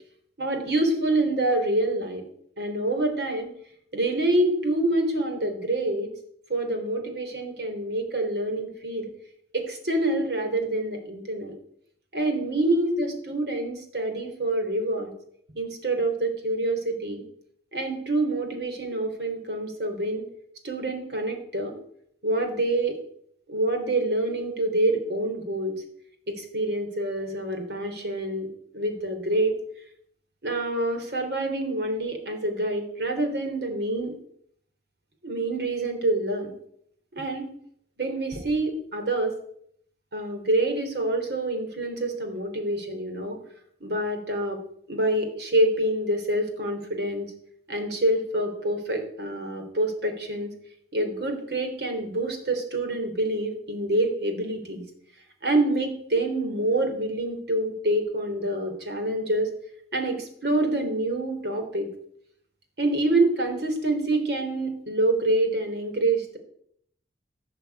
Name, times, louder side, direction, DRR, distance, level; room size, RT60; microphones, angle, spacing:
voice 1, 0.4-2.2 2.6-3.5 3.9-6.1 6.5-9.1 9.5-11.5 12.1-15.1 15.5-17.2 17.7-20.2 20.6-21.7 22.2-23.0 23.5-25.7 26.3-28.5 28.7-29.5 30.4-34.2 35.2-36.5 37.1-37.5 38.0-39.3 40.1-43.4 43.8-44.6 44.9-47.3 47.7-50.5 50.9-54.8 55.4-59.5 59.9-61.9 62.8-66.4, right 1 dB, 60° right, 4 dB, 3.5 m, -26 dB
17.5 x 6.7 x 8.3 m, 0.67 s
head